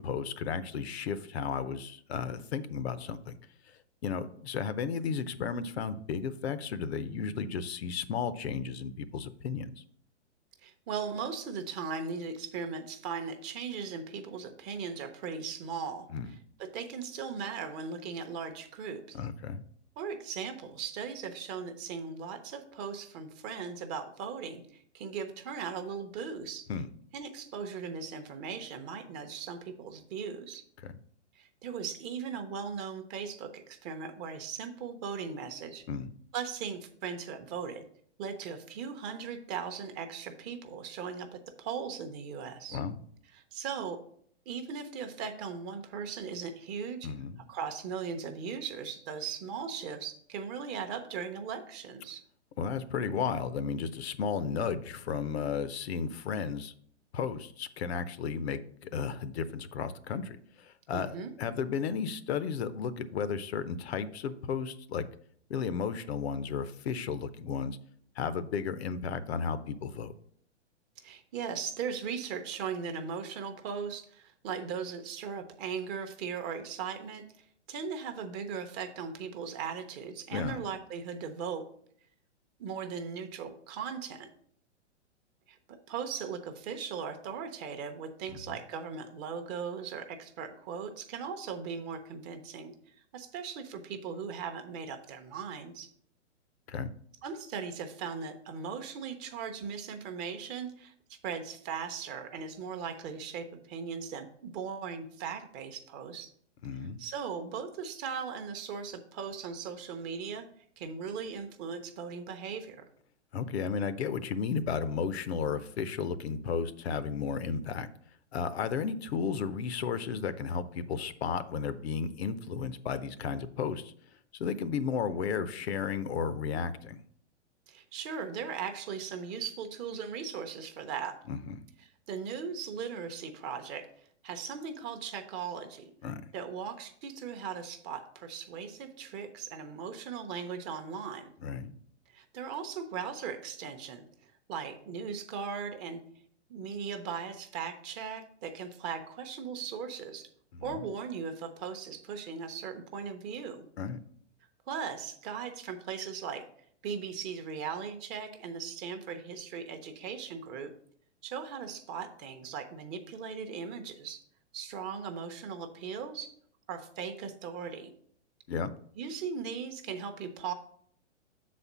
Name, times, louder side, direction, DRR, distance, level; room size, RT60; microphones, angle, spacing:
voice 1, 0.0-3.3 3.7-9.7 16.1-16.3 19.1-19.6 26.7-26.9 30.8-31.0 35.9-36.1 42.7-43.0 47.0-47.4 52.6-56.7 57.1-65.1 65.5-67.8 68.2-70.1 80.3-80.6 96.7-96.9 106.6-107.0 113.3-117.9 118.3-123.9 124.3-127.0 131.3-131.6 136.0-136.2 141.4-141.7 150.5-150.8 153.8-154.0 168.5-168.7, left 6 dB, 60° left, 13 dB, 0.6 m, -34 dB
voice 2, 10.6-19.2 20.0-26.7 27.1-30.6 31.3-35.9 36.3-37.9 38.2-42.8 43.3-44.0 44.5-47.1 47.5-52.2 60.9-61.3 71.0-81.6 82.6-84.3 85.5-85.6 85.9-95.9 97.2-106.3 106.7-110.5 110.8-112.8 127.7-131.2 131.8-135.9 136.3-141.3 142.1-146.0 146.5-150.3 150.6-153.7 154.7-156.5 156.8-160.7 161.2-164.2 164.5-166.3 166.7-167.9 169.0-170.5, right 6 dB, 25° right, 7 dB, 0.6 m, -38 dB
6.5 x 4.2 x 5.9 m, 0.62 s
hypercardioid pair, 130°, 35 cm